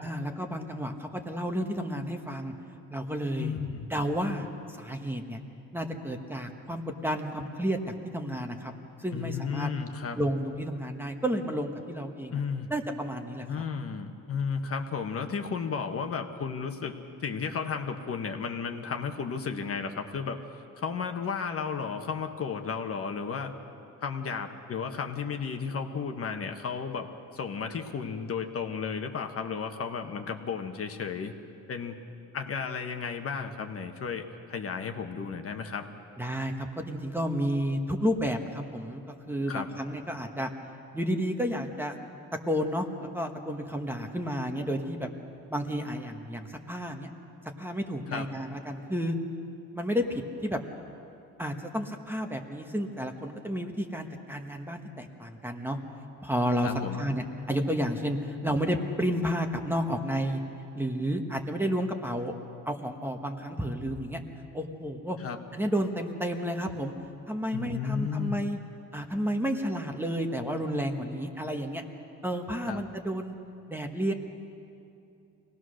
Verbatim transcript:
อ่าแล้วก็บางจังหวะเขาก็จะเล่าเรื่องที่ทำงานให้ฟัง เราก็เลยเดาว่าสาเหตุเนี่ยน่าจะเกิดจากความกดดันความเครียดจากที่ทำงานนะครับ ซึ่งอืไม่สามารถมครับ ลงตรงที่ทำงานได้ก็เลยมาลงกับที่เราเองอืม น่าจะประมาณนี้แหละคอืรับมอืมครับผมแล้วที่คุณบอกว่าแบบคุณรู้สึกสิ่งที่เขาทำกับคุณเนี่ยมันมันทำให้คุณรู้สึกยังไงเหรอครับคือแบบเขามาว่าเราเหรอเขามาโกรธเราเหรอหรือว่าคำหยาบหรือว่าคำที่ไม่ดีที่เขาพูดมาเนี่ยเขาแบบส่งมาที่คุณโดยตรงเลยหรือเปล่าครับหรือว่าเขาแบบเหมือนกับบ่นเฉยๆเป็นอาการอะไรยังไงบ้างครับไหนช่วยขยายให้ผมดูหน่อยได้ไหมครับได้ครับก็จริงๆก็มีทุกรูปแบบครับผมก็คือครับบางครั้งเนี่ยก็อาจจะอยู่ดีๆก็อยากจะตะโกนเนาะแล้วก็ตะโกนเป็นคำด่าขึ้นมาอย่างเงี้ยโดยที่แบบบางทีอ่าอย่างอย่างซักผ้าอย่างเงี้ยซักผ้าไม่ถูกใจครับนางแล้วกันคือมันไม่ได้ผิดที่แบบอาจจะต้องซักผ้าแบบนี้ซึ่งแต่ละคนก็จะมีวิธีการจัดการงานบ้านที่แตกต่างกันเนาะพอเราครับผมซักผ้าเนี่ยอายกตัวอย่างเช่นเราไม่ได้ปลิ้นผ้ากลับนอกออกในหรืออาจจะไม่ได้ล้วงกระเป๋าเอาของออกบางครั้งเผลอลืมอย่างเงี้ยโอ้โฮ ครับอันเนี้ยโดนเต็มๆเลยครับผมทำไมอืไม่ทำทำไมมอ่าทำไมไม่ฉลาดเลยแต่ว่ารุนแรงกว่านี้อะไรอย่างเงี้ยเออผ้าครับ มันจะโดนแดดเรียง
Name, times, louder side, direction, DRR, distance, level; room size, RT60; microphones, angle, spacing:
voice 1, 0.0-2.5 2.9-3.5 3.9-5.4 5.7-8.7 9.0-9.7 10.2-12.4 12.7-13.6 36.2-40.5 40.9-42.0 42.5-45.1 45.5-47.1 47.6-49.2 49.7-50.6 51.4-55.8 56.2-60.4 60.8-62.3 62.6-64.2 64.5-65.2 65.5-66.9 67.3-68.6 68.9-71.8 72.2-73.3 73.7-74.1, equal, 5° right, 3 dB, 1.3 m, -31 dB
voice 2, 3.4-3.9 9.1-10.2 12.3-12.7 13.5-16.9 17.2-20.4 20.8-23.5 24.0-31.3 31.7-32.0 32.3-35.9 39.5-39.7 48.1-48.3 56.6-57.0 65.2-65.4 67.5-68.4 72.7-72.8, left 6 dB, 45° left, 5 dB, 1.4 m, -33 dB
24.5 x 18.0 x 6.4 m, 2.6 s
cardioid pair, 120°, 32 cm